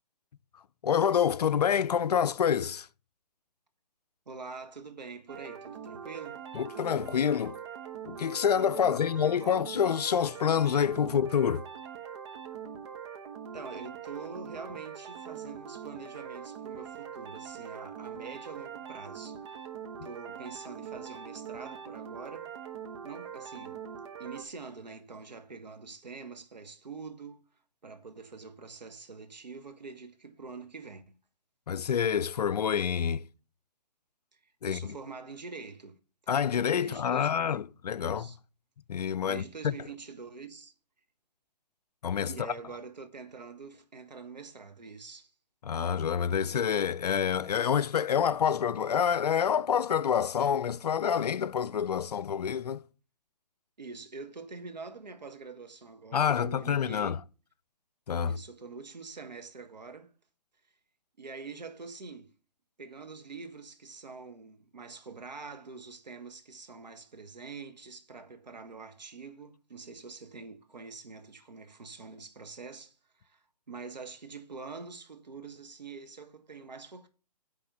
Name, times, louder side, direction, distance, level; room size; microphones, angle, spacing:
voice 1, 0.8-2.9 6.5-7.6 8.1-11.7 31.7-33.2 34.6-35.0 36.3-38.3 38.9-39.7 42.0-42.5 45.6-52.8 56.1-57.2 58.1-58.4, left 8 dB, 70° left, 0.5 m, -27 dB
voice 2, 4.3-6.4 8.8-9.7 13.5-19.6 20.0-22.5 23.0-23.8 24.2-27.4 27.8-31.1 34.6-36.0 36.7-37.6 37.9-38.4 39.2-40.7 42.3-45.3 53.8-57.2 58.2-60.1 61.2-62.3 62.8-77.1, right 4 dB, 85° right, 1.5 m, -45 dB
sound 1, 5.3-24.4, right 8 dB, 40° right, 1.2 m, -43 dB
9.3 x 3.6 x 6.7 m
figure-of-eight pair, 140°, 21 cm